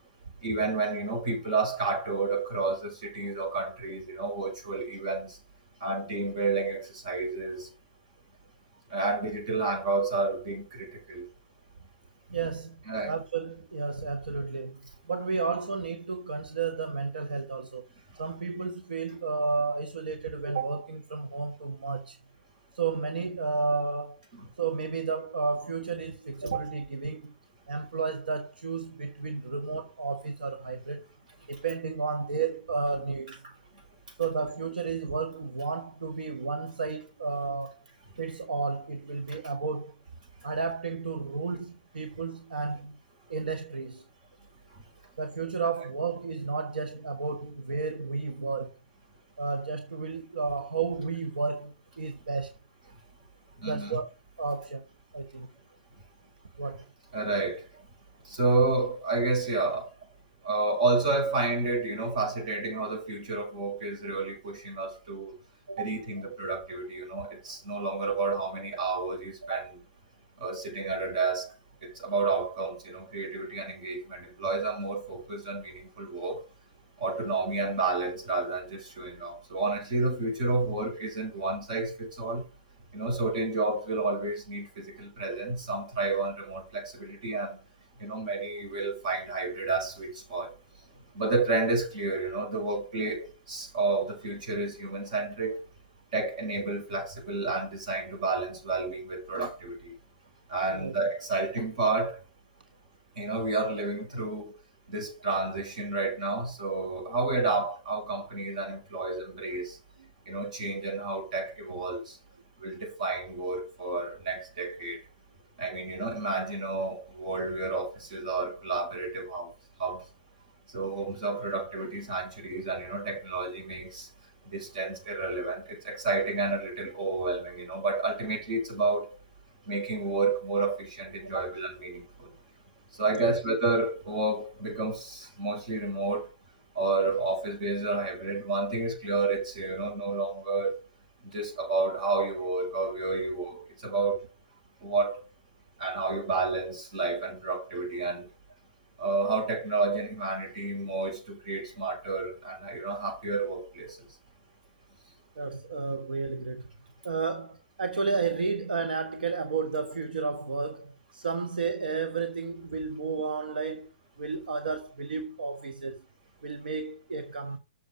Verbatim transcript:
even when you know people are scattered across the cities or countries, you know virtual events and team building exercises and digital hangouts are being critical. Yes, Right. absolutely. Yes, absolutely. But we also need to consider the mental health also. Some people feel uh, isolated when working from home too much. So many. Uh, so maybe the uh, future is flexibility, giving employees the choose between remote office or hybrid, depending on their uh, needs. So the future is work want to be one size uh, fits all. It will be about adapting to rules, peoples, and industries. The future of work is not just about where we work, uh, just will uh, how we work is best. That's the option, I think. What? Right. So I guess yeah. Uh, also, I find it you know fascinating how the future of work is really pushing us to rethink the productivity. You know, it's no longer about how many hours you spend uh, sitting at a desk. It's about outcomes. You know, creativity and engagement. Employees are more focused on meaningful work, autonomy, and balance rather than just showing up. So honestly, the future of work isn't one size fits all. You know, certain jobs will always need physical presence. Some thrive on remote flexibility, and you know, many will find hybrid as sweet spot. But the trend is clear. You know, the workplace of the future is human centric, tech enabled, flexible, and designed to balance well being with productivity. And the exciting part, you know we are living through this transition right now, so how we adapt, how companies and employees embrace you know change, and how tech evolves will define work for next decade. I mean, you know imagine a world where offices are collaborative hubs hubs so homes are productivity sanctuaries, and you know technology makes distance irrelevant. It's exciting and a little overwhelming, you know but ultimately it's about making work more efficient, enjoyable, and meaningful. So I guess whether work becomes mostly remote or office based or hybrid, one thing is clear: it's you know no longer just about how you work or where you work. It's about what and how you balance life and productivity, and uh, how technology and humanity merge to create smarter and you know happier workplaces. That's uh, really great. Uh, actually, I read an article about the future of work. Some say everything will move online, while others believe offices will make a come.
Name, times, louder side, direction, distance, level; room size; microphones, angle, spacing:
voice 1, 0.4-5.4 5.8-7.7 8.9-11.3 12.9-13.1 24.3-24.5 53.6-54.0 57.1-57.6 58.3-59.9 60.4-65.3 65.8-69.8 70.4-71.5 71.8-76.4 77.0-82.4 82.9-87.6 88.0-90.5 91.1-95.6 96.1-99.9 100.5-102.2 103.2-104.5 104.9-109.8 110.3-112.2 112.6-115.0 115.6-119.5 119.8-120.0 120.7-124.1 124.4-129.1 129.7-132.3 133.0-136.3 136.7-140.8 141.2-144.2 144.8-145.2 145.8-148.3 149.0-154.0, right 3 dB, 60° right, 6.4 m, -30 dB
voice 2, 12.3-12.8 13.0-17.9 18.2-22.2 22.7-24.2 24.6-27.3 27.7-31.0 31.5-33.4 34.2-37.8 38.2-39.9 40.4-43.0 43.3-44.0 45.2-48.7 49.4-52.6 53.6-54.1 54.4-54.9 55.1-55.5 56.6-56.9 65.7-65.9 69.4-69.7 100.7-100.9 111.7-111.8 131.3-131.5 133.1-133.3 155.3-156.7 157.0-166.0 166.4-167.6, right 4 dB, 80° right, 1.2 m, -32 dB
7.2 x 6.5 x 5.2 m
hypercardioid pair, 125°, 5 cm